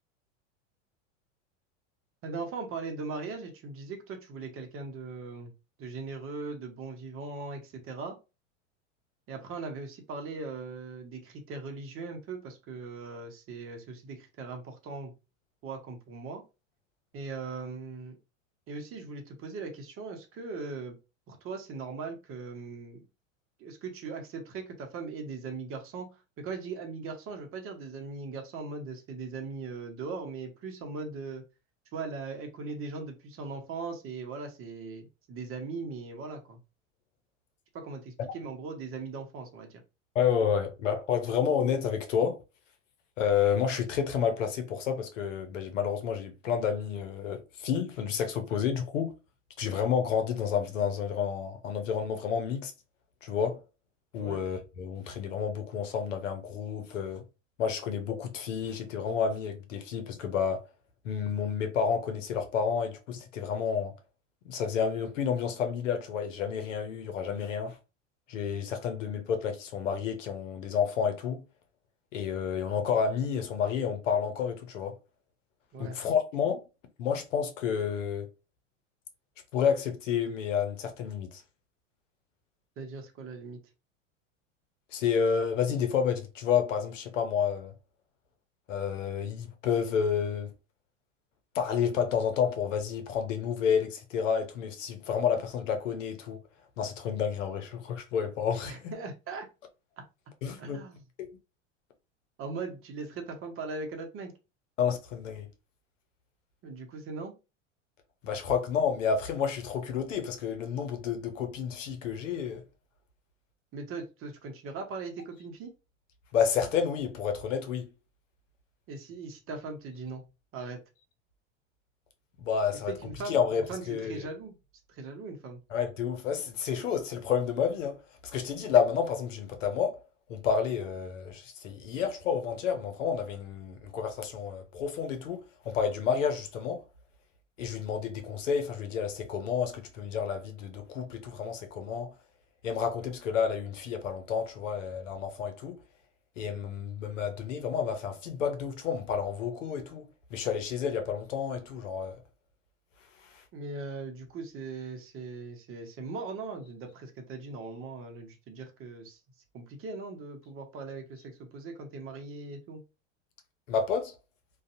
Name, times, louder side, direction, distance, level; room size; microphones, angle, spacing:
voice 1, 2.2-5.5 5.8-8.2 9.3-15.1 15.6-16.4 17.1-18.2 18.7-21.0 21.3-23.0 23.6-31.4 31.9-36.6 37.7-39.8 54.2-54.4 75.7-76.0 82.8-83.6 98.6-99.5 100.6-101.0 102.4-104.3 106.6-107.3 113.7-115.7 118.9-120.2 120.5-120.8 122.9-123.3 123.7-124.5 124.9-125.6 153.5-159.2 159.5-162.8, right 4 dB, 35° right, 0.8 m, -39 dB
voice 2, 40.1-42.4 43.2-49.1 49.6-52.7 53.2-53.6 54.1-57.2 57.6-60.6 61.0-63.9 64.5-67.7 68.3-71.4 72.1-74.9 75.8-76.6 77.0-78.3 79.5-81.4 84.9-87.7 88.7-90.5 91.5-96.4 96.8-98.9 100.4-100.8 101.2-101.3 104.8-105.5 108.2-112.6 116.3-117.8 122.4-122.9 123.3-124.2 125.7-128.0 128.2-130.0 130.3-135.4 135.6-136.8 137.6-142.1 142.6-145.8 146.4-150.1 150.3-152.2 163.7-164.1, left 7 dB, 85° left, 0.8 m, -30 dB
2.6 x 2.3 x 2.5 m
hypercardioid pair, 100°, 37 cm